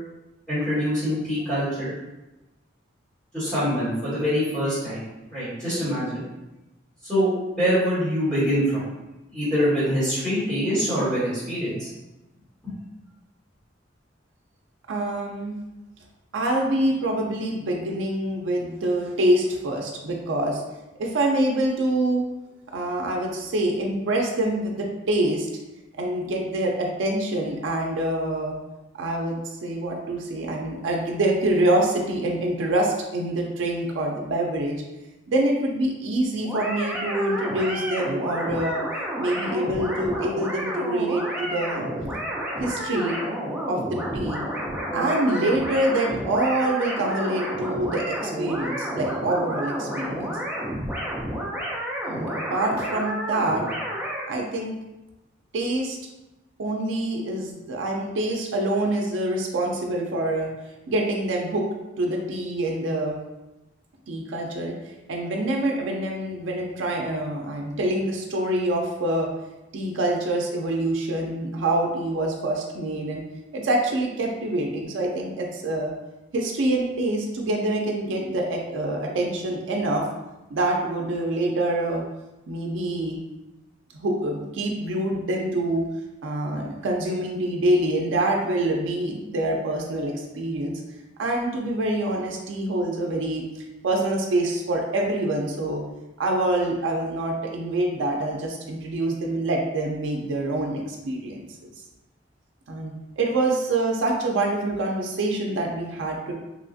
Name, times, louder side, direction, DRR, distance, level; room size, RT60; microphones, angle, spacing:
voice 1, 0.5-1.9 3.3-5.0 5.3-6.2 7.0-7.3 7.6-8.9 9.3-11.9 12.6-12.7, equal, 10° left, -15 dB, 1.3 m, -24 dB
voice 2, 14.9-15.5 16.3-20.6 21.0-22.2 22.7-25.5 26.0-28.6 29.0-34.8 35.3-38.8 39.2-41.8 42.6-43.2 43.6-44.4 44.9-50.4 52.0-53.6 54.3-54.7 55.5-56.0 56.6-60.5 60.9-61.6 62.0-63.2 64.1-64.7 65.1-69.3 69.7-73.2 73.5-75.9 76.3-80.1 80.5-82.0 82.5-83.2 83.9-85.8 86.2-90.8 91.2-93.5 93.8-95.8 96.2-101.5 102.7-106.3, right 1 dB, 80° right, 0 dB, 0.4 m, -25 dB
sound 1, 36.4-54.3, equal, 10° right, 0.4 m, -30 dB
3.0 x 2.4 x 2.5 m, 1.0 s
head